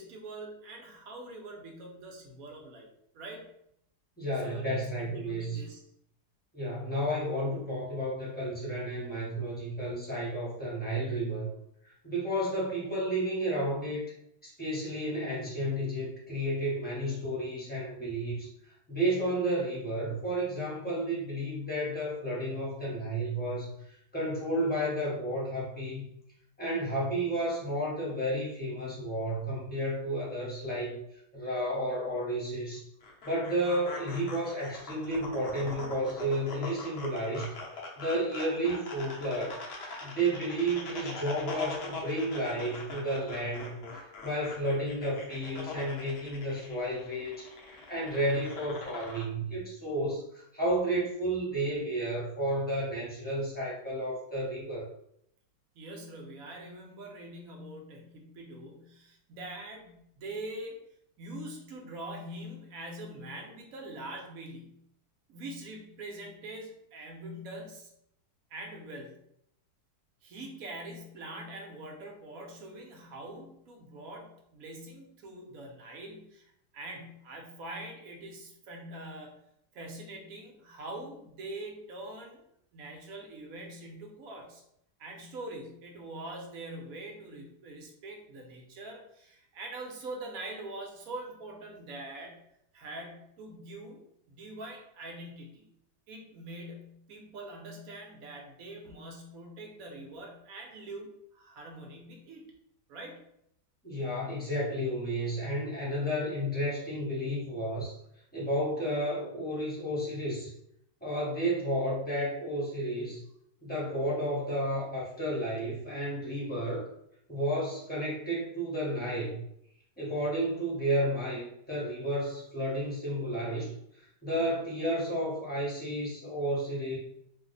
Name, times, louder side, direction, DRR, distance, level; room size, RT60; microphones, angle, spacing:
voice 1, 0.0-2.9 3.1-3.5 4.4-5.8 55.7-60.8 61.2-64.8 65.3-67.9 68.5-69.2 70.2-79.3 79.7-82.4 82.7-84.6 85.0-92.4 92.7-94.0 94.3-95.7 96.1-102.5 102.9-103.2, right 1 dB, 65° right, 1 dB, 1.0 m, -44 dB
voice 2, 4.2-5.6 6.5-11.5 11.8-14.1 14.4-26.1 26.6-31.0 31.3-32.9 33.2-39.6 40.0-43.9 44.2-47.5 47.9-54.9 103.8-108.0 108.3-110.5 111.0-113.2 113.6-116.9 117.3-119.4 120.0-127.0, right 1 dB, 10° left, -7 dB, 0.5 m, -32 dB
sound 1, 33.0-49.2, left 3 dB, 85° left, 0.5 m, -42 dB
2.8 x 2.0 x 3.8 m, 0.74 s
omnidirectional pair, 1.8 m